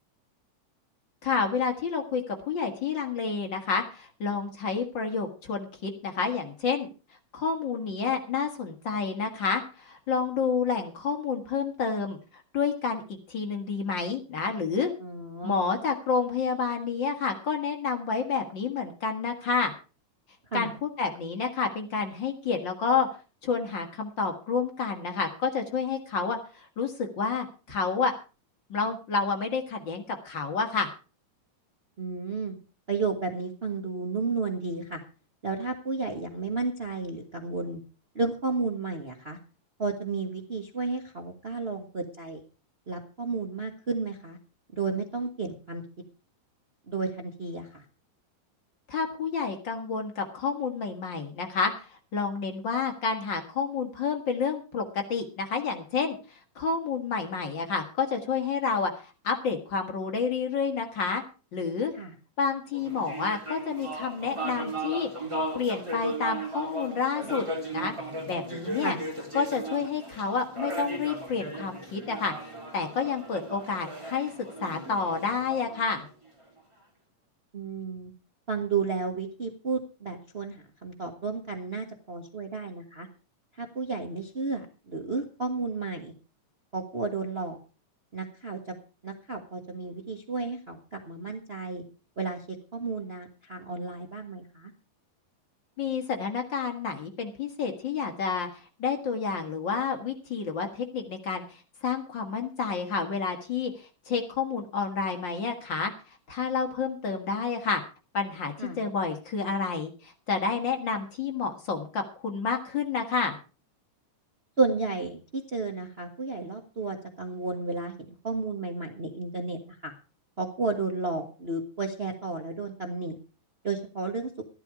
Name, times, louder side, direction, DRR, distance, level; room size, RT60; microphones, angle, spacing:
voice 1, 1.2-6.9 7.3-12.2 12.5-14.9 15.4-19.7 20.5-23.1 23.4-28.1 28.7-30.9 48.9-56.2 56.6-58.9 59.2-61.2 61.5-61.9 62.4-65.1 65.5-67.5 67.7-67.9 68.3-69.0 69.3-72.3 72.7-76.1 95.8-98.5 98.8-101.4 101.8-105.9 106.3-107.8 108.1-113.4, left 5 dB, 40° left, 4 dB, 2.0 m, -29 dB
voice 2, 15.0-15.8 20.5-20.7 32.0-32.6 32.9-35.0 35.4-37.8 38.1-39.4 39.8-42.4 42.9-44.4 44.7-45.8 46.9-47.8 61.9-62.1 68.8-69.0 77.5-78.1 78.5-83.1 83.6-86.1 86.7-87.6 88.1-88.7 89.0-91.8 92.2-94.7 108.6-108.8 114.6-119.6 119.8-119.9 120.4-123.2 123.6-124.3, right 4 dB, 80° right, 3 dB, 0.5 m, -32 dB
sound 1, 62.7-76.4, right 1 dB, 10° right, 2.1 m, -36 dB
14.0 x 11.5 x 4.9 m, 0.35 s
omnidirectional pair, 3.8 m